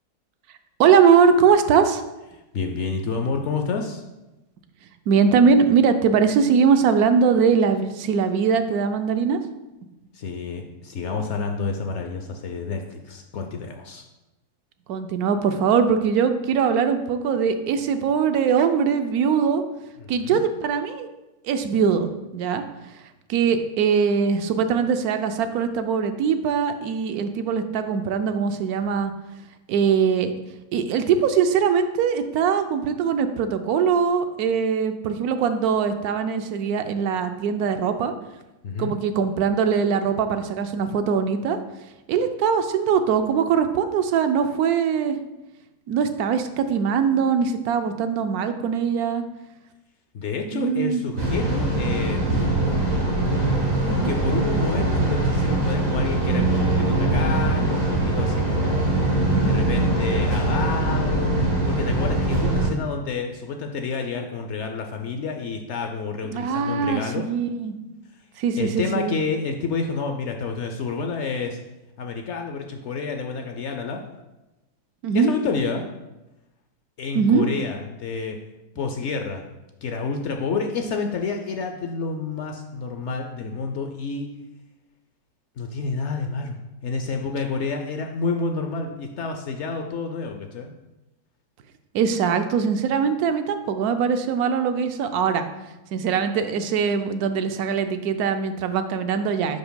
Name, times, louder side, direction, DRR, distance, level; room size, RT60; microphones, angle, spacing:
voice 1, 0.8-2.0 5.1-9.4 14.9-19.6 20.1-21.1 21.4-22.6 23.3-29.1 29.7-30.3 30.7-38.1 38.8-41.6 42.1-45.2 45.9-49.2 50.5-51.0 53.9-54.1 66.3-67.8 68.4-69.1 75.0-75.3 77.1-77.5 91.9-95.5 95.9-99.6, right 6 dB, 75° right, 8 dB, 1.0 m, -21 dB
voice 2, 2.3-4.0 10.1-14.0 20.0-20.4 38.6-38.9 50.1-52.3 53.9-58.8 59.4-67.3 68.6-71.6 72.0-74.0 75.1-75.8 77.0-78.4 78.8-79.5 79.8-84.3 85.6-86.6 86.8-90.7, left 4 dB, 65° left, 4 dB, 0.7 m, -29 dB
sound 1, 51.2-62.7, right 2 dB, 60° right, 1.8 m, -22 dB
10.5 x 5.2 x 2.2 m, 0.99 s
omnidirectional pair, 1.7 m